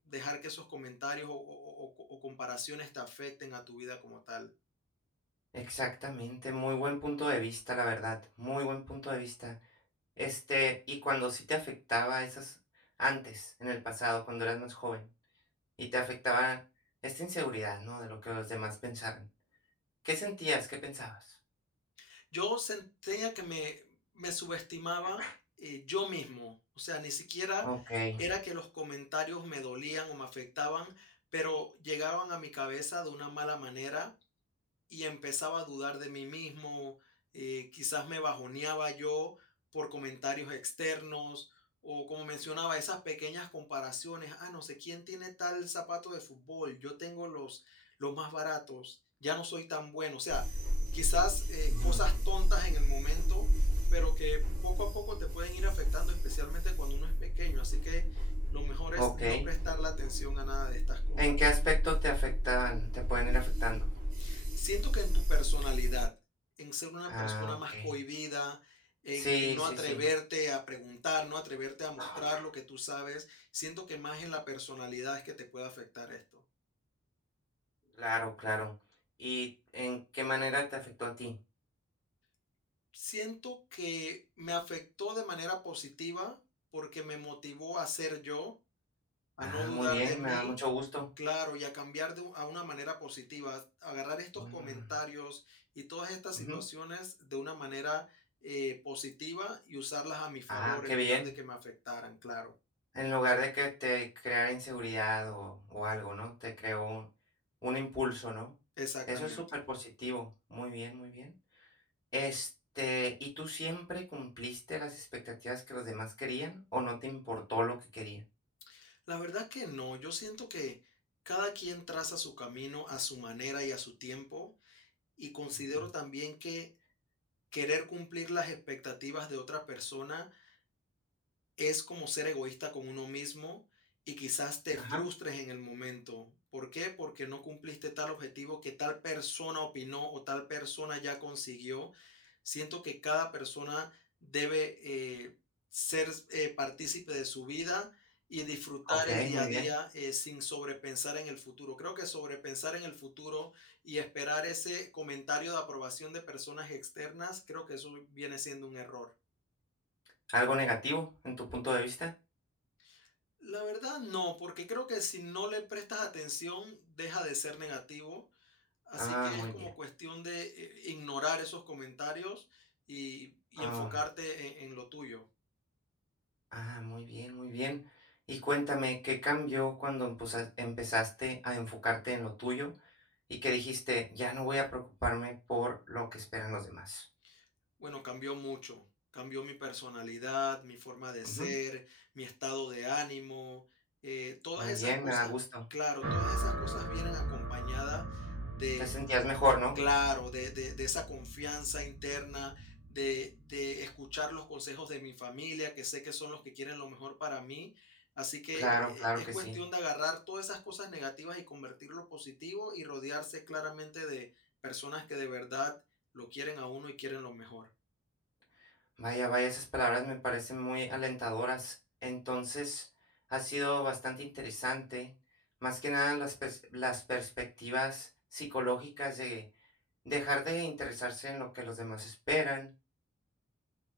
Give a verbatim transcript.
dejar que esos comentarios o, o- o- o comparaciones te afecten a tu vida como tal. Exactamente, muy buen punto de vista, la verdad, muy buen punto de vista. Este, y cuando sí te afectaba esas antes, en el pasado, cuando eras más joven, y te afectaba esta inseguridad, ¿no? De lo que los demás pensaran. ¿Qué sentías? ¿Qué pensabas? Yo sentía que me, me subestimaba eh, yo mismo. O sea, ni siquiera Okey, era que los comentarios me dolían o me afectaban, pero llegaban a mi cabeza de una mala manera y empezaba a dudar de mí mismo. Eh, quizás me bajoneaba yo por comentarios externos o como mencionaba, esas pequeñas comparaciones. Ah, no sé quién tiene tal zapato de fútbol, yo tengo los, los más baratos, ya no soy tan bueno. O sea, quizás eh, cosas tontas en el momento, pero que poco a poco te pueden ir afectando, especialmente cuando uno es pequeño. Así que lo mejor es no okey. prestarle atención a nada de estas ¿En qué cosas. aspecto te afectan te pueden ir afectando? Siento que en tu personalidad, en ser una Ah, persona más okey. cohibida, en, en Sí, no sí, sí. atreverte a preguntar, no atreverte a mostrar lo que tú sabes, siento que más en la personalidad es que te puede afectar esto. Claro, claro. ¿Y en qué manera te afectó a ti? Siento que me afectó de manera positiva porque me motivó a ser yo, a no Ah, muy dudar de bien, me da mí. mucho gusto. Claro, y a cambiar de u a una manera positiva, agarrar estos Mm, comentarios y todas estas ujú. situaciones de una manera, eh, positiva y usarlas a mi Ah, favor qué en lugar de bien. que me afectaran, claro. En lugar de que te creara inseguridad o o algo, ¿no? Te creó un un impulso, ¿no? Eso es Exactamente. súper positivo. Muy bien, muy bien. Este, ¿y tú siempre cumpliste las expectativas que los demás querían o no te importó lo que querían? La verdad que no, yo siento que cada quien traza su camino a su manera y a su tiempo, y considero Ujú. también que querer cumplir las expectativas de otra persona es como ser egoísta con uno mismo y quizás te Ajá. frustres en el momento. ¿Por qué? Porque no cumpliste tal objetivo que tal persona opinó o tal persona ya consiguió. Siento que cada persona debe eh, ser eh, partícipe de su vida y disfrutar el Okey, día muy a bien. día eh, sin sobrepensar en el futuro. Creo que sobrepensar en el futuro y esperar ese comentario de aprobación de personas externas, creo que eso viene siendo un error. ¿Algo negativo en tu punto de vista? La verdad no, porque creo que si no le prestas atención, deja de ser negativo. Así Ah, que es muy como bien. cuestión de eh, ignorar esos comentarios y, y Ah, enfocarte en, en lo tuyo. ah, muy bien, muy bien. Y cuéntame, ¿qué cambió cuando empeza empezaste a enfocarte en lo tuyo y que dijiste: "Ya no voy a preocuparme por lo que esperan los demás"? Bueno, cambió mucho. Cambió mi personalidad, mi forma de Ujú. ser, mi estado de ánimo. Eh, todas Muy esas bien, me da cosas, gusto. claro, todas esas cosas vienen acompañadas Te de, sentías mejor, ¿no? claro, de, de- de esa confianza interna, de, de escuchar los consejos de mi familia, que sé que son los que quieren lo mejor para mí. Así que Claro, eh, claro es que sí. cuestión de agarrar todas esas cosas negativas y convertirlo positivo y rodearse claramente de personas que de verdad lo quieren a uno y quieren lo mejor. Vaya, vaya, esas palabras me parecen muy alentadoras. Entonces, ha sido bastante interesante, más que nada las, pers- las perspectivas psicológicas de dejar de interesarse en lo que los demás esperan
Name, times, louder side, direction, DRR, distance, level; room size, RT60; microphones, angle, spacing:
voice 1, 0.0-4.5 22.0-23.8 24.1-25.3 25.6-27.7 28.2-34.1 34.9-36.9 37.3-39.3 39.7-41.4 41.8-48.9 49.2-50.4 50.9-53.4 53.9-61.2 64.2-66.1 66.6-76.2 82.9-86.3 86.7-88.5 89.4-90.6 91.2-98.0 98.4-102.5 108.8-109.4 118.7-120.7 121.3-124.9 125.2-126.7 127.5-130.4 131.6-133.6 134.1-143.9 144.2-145.3 145.7-147.9 148.3-159.1 162.8-163.0 163.4-168.2 168.9-175.2 187.2-187.4 187.8-188.8 189.1-193.6 194.0-195.3 195.7-198.9 199.8-214.3 214.6-215.7 216.1-217.6, left 3 dB, 65° left, 3 dB, 0.6 m, -38 dB
voice 2, 5.5-9.5 10.2-12.5 13.0-15.0 15.8-16.6 17.0-19.2 20.0-21.2 25.2-25.3 27.6-28.2 51.8-52.0 59.0-59.5 61.1-63.9 67.1-67.9 69.1-70.0 72.0-72.2 78.0-78.7 79.2-81.3 89.4-91.1 94.4-94.8 96.4-96.6 100.5-101.3 102.9-107.0 107.6-108.5 109.1-111.3 112.1-112.5 112.7-118.2 134.8-135.0 148.9-149.7 160.3-162.1 169.0-169.6 173.6-173.9 176.5-177.8 178.3-182.7 183.4-187.0 191.2-191.5 194.6-195.6 198.8-199.8 208.5-209.5 219.0-221.7 222.0-222.9 223.3-225.1 225.6-229.4 230.0-232.7, left 1 dB, 20° left, -5 dB, 1.1 m, -35 dB
sound 1, 50.3-66.1, equal, 40° right, 0.7 m, -30 dB
sound 2, 196.0-204.3, right 1 dB, 70° right, 0.9 m, -39 dB
3.8 x 2.2 x 2.2 m, 0.24 s
head